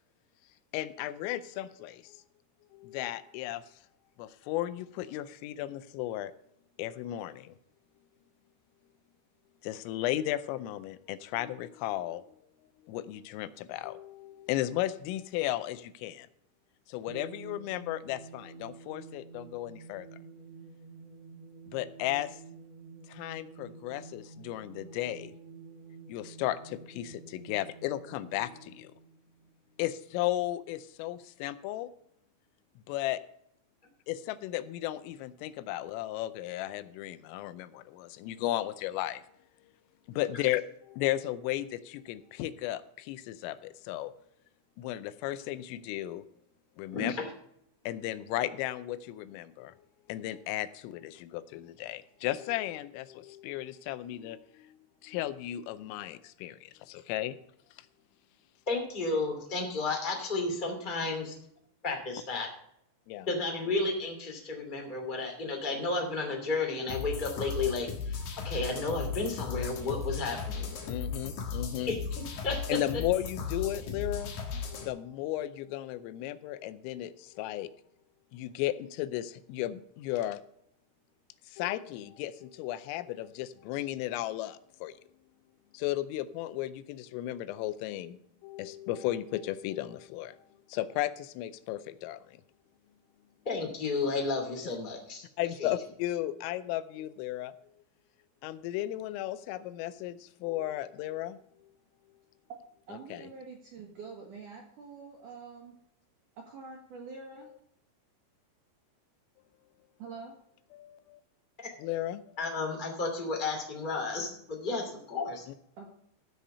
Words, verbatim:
And I read someplace that if before you put your feet on the floor every morning, just lay there for a moment and try to recall what you dreamt about in as much detail as you can. So whatever you remember, that's fine. Don't force it. Don't go any further. But as time progresses during the day, you'll start to piece it together. It'll come back to you. It's so, it's so simple, but it's something that we don't even think about. Well, okay, I had a dream. I don't remember what it was. And you go on with your life. But there, there's a way that you can pick up pieces of it. So one of the first things you do, remember, and then write down what you remember, and then add to it as you go through the day. Just saying, that's what Spirit is telling me to tell you of my experience, okay? Thank you. Thank you. I actually sometimes practice that. Yeah. Because I'm really anxious to remember what I, you know, I know I've been on a journey, and I wake up lately like, okay, I know I've been somewhere. What was happening? Mm-hmm, mm-hmm. And the more you do it, Lyra, the more you're going to remember. And then it's like you get into this, your your psyche gets into a habit of just bringing it all up for you. So it'll be a point where you can just remember the whole thing as, before you put your feet on the floor. So practice makes perfect, darling. Thank you. I love you so much. I love you. I love you, Lyra. Um, did anyone else have a message for Lyra? I'm okay. Getting ready to go, but may I pull um, a card for Lyra? Hello? Lyra? Um, I thought you were asking Roz, but yes, of course. Oh.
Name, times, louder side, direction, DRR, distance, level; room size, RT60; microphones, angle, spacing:
voice 1, 0.7-2.2 2.7-3.6 4.2-6.3 6.8-7.6 9.6-12.2 12.9-16.3 16.9-20.1 21.7-22.4 23.1-25.3 26.1-28.9 29.8-31.9 32.9-33.2 34.1-39.2 40.1-44.1 44.8-46.2 46.8-47.1 47.9-49.7 50.1-54.7 55.0-57.4 57.8-57.9 63.1-63.3 70.9-71.9 72.7-74.3 74.7-77.7 78.3-80.4 81.5-84.9 85.7-88.2 88.4-90.4 90.7-92.4 95.4-97.5 98.4-101.4 103.1-103.3 110.7-111.2 111.8-112.2, left 14 dB, 85° left, 13 dB, 3.2 m, -35 dB
sound 1, 17.1-29.9, right 5 dB, 85° right, 1.4 m, -50 dB
voice 2, 46.9-47.3 58.7-61.3 61.8-62.5 63.3-68.2 68.4-70.8 71.9-72.0 72.4-73.0 93.4-95.2 95.6-95.7 112.4-114.8 115.1-115.4, left 3 dB, 20° left, 1 dB, 1.1 m, -32 dB
sound 2, 66.9-74.9, left 5 dB, 65° left, 1.9 m, -36 dB
voice 3, 102.9-105.8 106.4-107.5 110.0-110.3 114.8-114.9 115.8-115.9, right 4 dB, 60° right, 0 dB, 2.2 m, -46 dB
15.5 x 5.7 x 6.7 m, 0.73 s
omnidirectional pair, 5.9 m